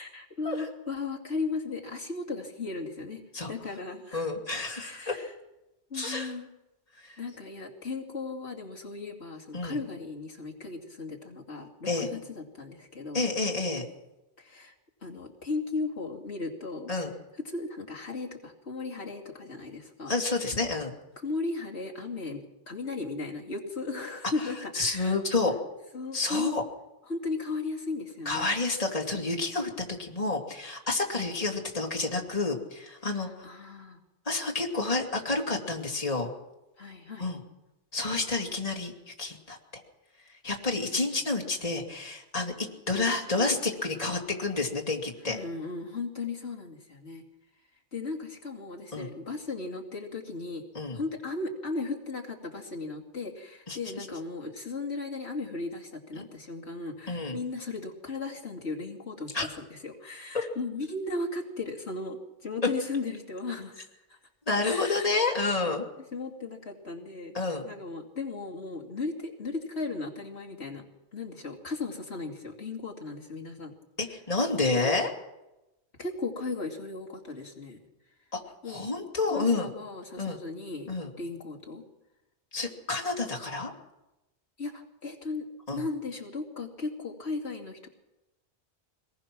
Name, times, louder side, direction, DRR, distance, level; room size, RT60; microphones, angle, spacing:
voice 1, 0.0-3.2 3.5-4.3 4.8-5.3 5.9-6.5 7.2-13.3 14.4-14.7 15.0-16.9 17.4-20.1 20.4-20.5 21.2-25.2 25.9-26.6 27.0-28.5 31.1-31.2 33.2-34.0 36.8-37.3 40.9-41.2 45.2-47.2 47.9-50.6 50.9-63.8 64.1-64.2 64.6-65.1 66.1-67.4 67.6-73.7 76.0-77.8 78.6-78.8 79.3-80.9 81.2-81.8 84.6-85.5 85.7-87.9, left 3 dB, 70° left, -1 dB, 2.9 m, -36 dB
voice 2, 4.1-5.2 5.9-6.3 7.0-7.2 9.5-9.8 11.9-12.1 13.1-13.8 16.9-17.1 20.1-20.9 24.7-25.5 26.1-26.6 28.3-29.7 30.0-33.5 34.2-36.3 37.2-37.4 37.9-39.6 40.4-45.4 48.9-49.1 50.7-51.0 53.7-54.1 56.2-56.3 57.1-57.4 59.3-59.5 60.3-60.4 64.5-65.8 67.3-67.6 74.0-75.1 78.3-78.4 78.7-79.7 80.2-80.4 80.9-81.1 82.5-83.7 85.7-85.8, left 3 dB, 35° left, 1 dB, 2.7 m, -29 dB
24.5 x 20.0 x 6.1 m, 0.97 s
omnidirectional pair, 1.1 m